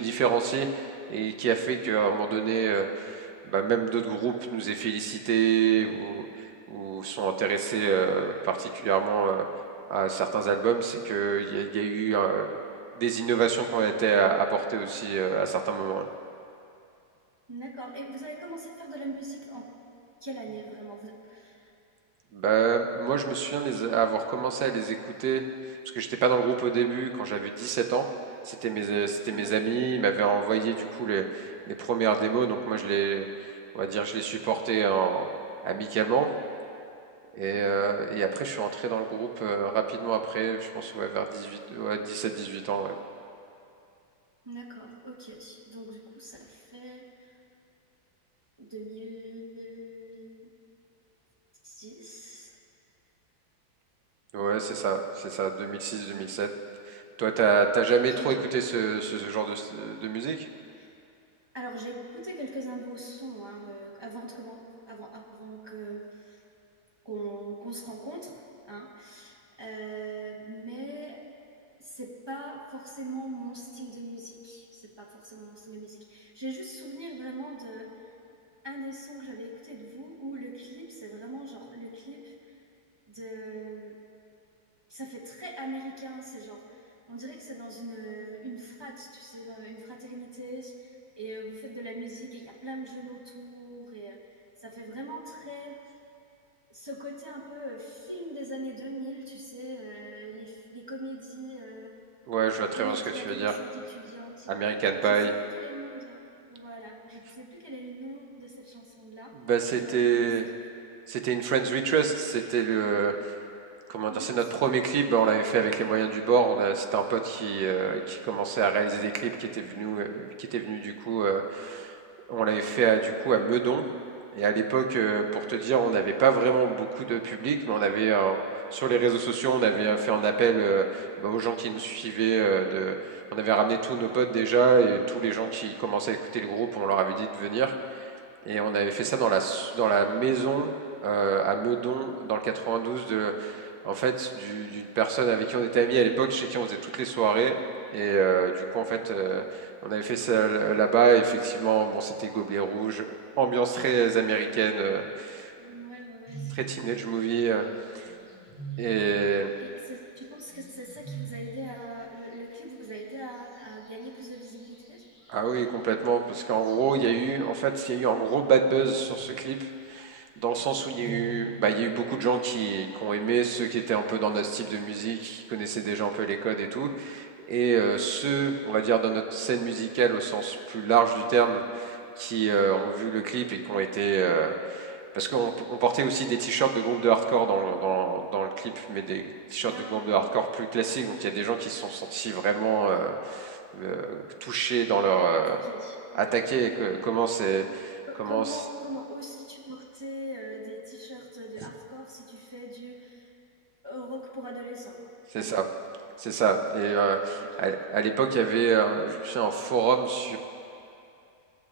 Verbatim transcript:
différencier et qui a fait qu'à un moment donné, euh, bah, même d'autres groupes nous aient félicités ou, ou sont intéressés euh, particulièrement euh, à certains albums, c'est qu'il y, y a eu euh, des innovations qui ont été apportées aussi euh, à certains moments. D'accord. Et vous avez commencé à faire de la musique en quelle année vraiment? Bah, moi, je me souviens les, avoir commencé à les écouter, parce que j'étais pas dans le groupe au début, quand j'avais dix-sept ans. C'était mes, c'était mes amis, ils m'avaient envoyé du coup les, les premières démos, donc moi je les, on va dire, je les supportais en, amicalement. Et, euh, et après, je suis rentré dans le groupe euh, rapidement après, je pense ouais, vers dix-huit, ouais, dix-sept dix-huit ans. Ouais. D'accord, ok. Donc du coup, ça fait deux mille six. Ouais, c'est ça, c'est ça, deux mille six deux mille sept. Toi, t'as jamais trop écouté ce, ce, ce genre de, de musique? Alors, j'ai écouté quelques-uns de vos sons hein, euh, avant, avant, avant que qu'on qu'on se rencontre, hein. euh, mais c'est pas forcément mon style de musique. C'est pas forcément mon style de musique. J'ai juste souvenir vraiment de un des sons que j'avais écouté de vous où le clip, c'est vraiment genre le clip de. Ça fait très américain, c'est genre. On dirait que c'est dans une, une frat, tu sais, une fraternité, et vous faites de la musique, et il y a plein de jeunes autour, et ça fait vraiment très... Ce côté un peu film des années deux mille, tu sais, euh, les, les comédies... Euh, ouais, je vois très bien ce que tu veux dire. American Pie. Voilà, je ne sais plus quel est le nom de cette chanson-là. Bah, c'était... C'était In Friends We Trust, c'était le... Comment dire, c'est notre premier clip, on l'avait fait avec les moyens du bord. C'était un pote qui, euh, qui commençait à réaliser des clips qui était venu, euh, qui était venu du coup, euh, on l'avait fait à, du coup à Meudon. Et à l'époque, euh, pour te dire, on n'avait pas vraiment beaucoup de public, mais on avait euh, sur les réseaux sociaux, on avait fait un appel euh, bah, aux gens qui nous suivaient. Euh, de, on avait ramené tous nos potes déjà et tous les gens qui commençaient à écouter le groupe, on leur avait dit de venir. Et on avait fait ça dans la, dans la maison euh, à Meudon, dans le quatre-vingt-douze de en fait, d'une personne avec qui on était amis à l'époque, chez qui on faisait toutes les soirées. Et euh, du coup, en fait, euh, on avait fait ça là-bas. Effectivement, bon, c'était Gobelet Rouge, ambiance très américaine, euh, très teenage movie. Euh, et tu penses que c'est ça qui vous a aidé à... Le clip vous a aidé à, à gagner plus de visibilité? Ah oui, complètement. Parce qu'en gros, il y a eu, en fait, il y a eu un gros bad buzz sur ce clip. Dans le sens où il y a eu, bah, il y a eu beaucoup de gens qui, qui ont aimé, ceux qui étaient un peu dans notre style de musique, qui connaissaient déjà un peu les codes et tout. Et euh, ceux, on va dire, dans notre scène musicale au sens plus large du terme, qui euh, ont vu le clip et qui ont été... Euh, parce qu'on on portait aussi des t-shirts de groupes de hardcore dans, dans, dans le clip, mais des t-shirts de groupes de hardcore plus classiques. Donc il y a des gens qui se sont sentis vraiment euh, euh, touchés dans leur... Euh, attaqués. Comment c'est... Comment rock pour adolescents. C'est ça, c'est ça. Et euh, à, à l'époque, il y avait euh, un forum sur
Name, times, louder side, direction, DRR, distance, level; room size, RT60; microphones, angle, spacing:
voice 1, 0.0-6.3 6.7-9.5 9.9-12.5 13.0-16.1 22.3-25.4 25.9-28.1 28.4-33.5 33.7-35.3 35.6-36.3 37.3-43.0 54.3-56.5 56.9-60.5 102.3-103.6 104.5-105.4 109.3-110.5 111.1-113.3 113.9-121.9 122.3-123.9 124.3-138.1 138.4-140.7 141.0-147.6 147.9-155.5 156.5-157.6 157.9-158.1 158.8-159.5 165.3-195.6 196.1-198.6 205.3-205.7 206.2-210.4, right 6 dB, 65° right, 5 dB, 1.1 m, -26 dB
voice 2, 17.5-19.7 20.2-21.7 29.3-29.6 37.5-37.9 44.4-47.4 48.6-50.5 51.6-52.6 56.1-56.3 58.0-58.5 60.7-60.9 61.5-66.4 67.0-71.2 71.8-77.9 78.6-82.6 83.1-84.0 84.9-94.3 94.6-95.8 96.7-101.9 102.7-104.6 104.9-106.2 106.5-109.4 109.7-110.3 114.1-114.5 115.1-115.3 148.8-149.3 155.6-156.6 159.6-165.0 171.0-171.3 189.6-190.3 195.3-196.5 198.1-203.3 203.8-205.7 207.0-207.6, right 1 dB, 20° right, -3 dB, 0.7 m, -41 dB
sound 1, 156.3-156.8 157.4-157.5 158.0-159.0 160.5-161.5 165.0-165.5 166.6-167.5 168.6-169.5 170.5-171.5, right 8 dB, 5° left, 2.3 m, -41 dB
19.0 x 6.7 x 3.7 m, 2.6 s
omnidirectional pair, 2.1 m